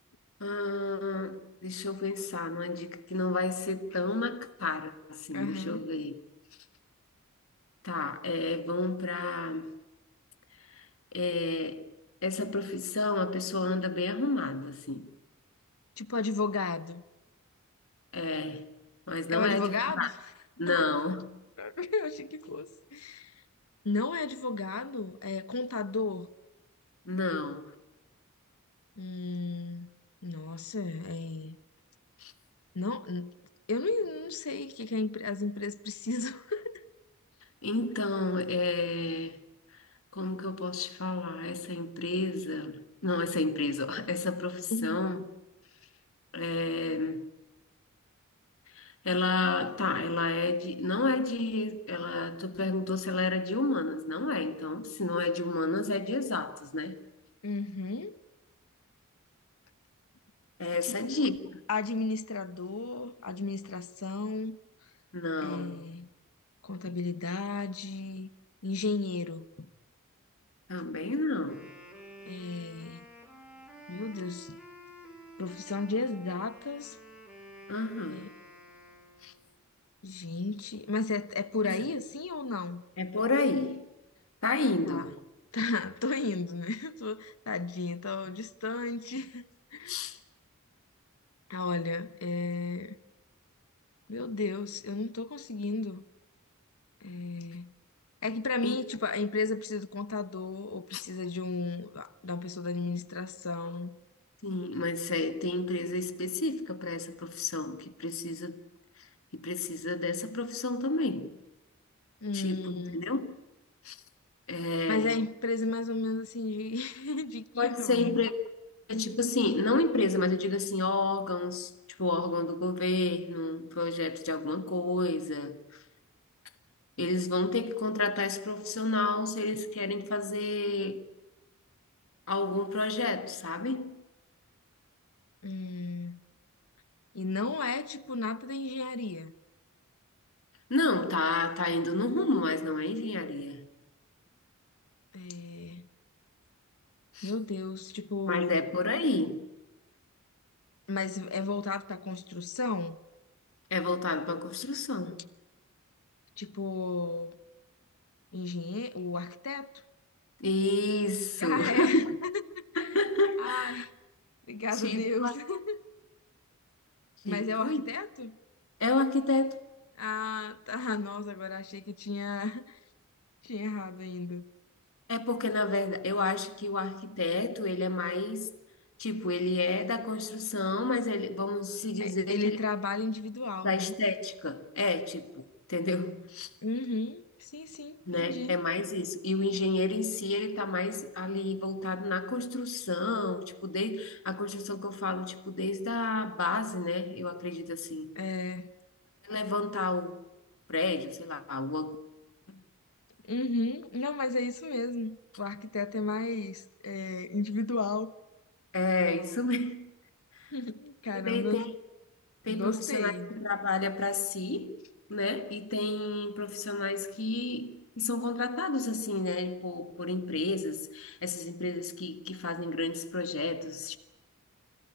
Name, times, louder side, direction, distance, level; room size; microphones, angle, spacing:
voice 1, 0.4-6.1 7.8-9.8 10.8-10.9 11.1-11.9 12.2-15.1 18.1-18.7 19.1-20.1 20.6-21.4 27.0-27.7 32.2-32.3 37.6-39.4 40.1-45.3 46.3-47.3 48.7-57.0 60.6-61.6 65.1-65.8 70.7-71.7 77.7-78.3 79.2-79.3 81.6-81.8 83.0-83.9 84.4-85.2 89.9-90.2 98.6-98.8 100.9-101.0 104.4-108.7 109.3-111.4 112.3-113.4 113.8-114.0 114.5-115.2 117.6-118.3 118.9-121.7 122.0-125.8 127.0-131.0 132.3-134.0 140.7-143.7 147.1-147.3 148.2-149.5 153.7-155.2 160.4-162.1 162.8-163.8 164.7-165.3 167.3-167.8 168.8-169.6 175.1-178.5 179.0-182.6 183.6-185.4 185.7-186.5 188.1-198.2 199.2-200.1 200.7-202.0 202.5-202.6 208.7-209.9 210.4-210.5 211.1-211.7 212.4-214.8 215.1-224.0, left 3 dB, 65° left, 1.8 m, -31 dB
voice 2, 5.3-5.9 16.0-17.0 19.3-20.1 20.7-20.9 21.6-23.3 23.8-26.3 29.0-29.9 30.2-31.6 32.7-33.3 33.7-36.8 44.7-45.0 57.4-58.2 60.8-61.1 61.7-64.6 65.4-66.1 66.6-68.3 68.6-69.4 72.3-73.0 73.9-74.6 75.4-77.0 78.1-78.3 80.0-82.8 84.8-85.1 85.5-89.4 89.7-90.0 91.5-93.0 94.1-96.0 97.0-97.7 98.2-104.0 112.2-113.0 114.9-118.3 135.4-136.2 137.1-139.3 145.1-145.9 147.2-148.6 150.9-153.0 156.4-157.3 158.3-159.7 161.4-162.9 163.4-163.9 164.5-165.8 167.2-168.4 170.0-172.8 173.4-174.4 182.0-183.9 186.6-188.6 198.2-198.7 203.2-208.1 210.5-211.7 212.5-213.3, left 3 dB, 85° left, 1.1 m, -34 dB
Wind instrument woodwind instrument, 71.3-79.5, right 1 dB, 5° right, 4.4 m, -51 dB
26.0 x 16.5 x 9.9 m
head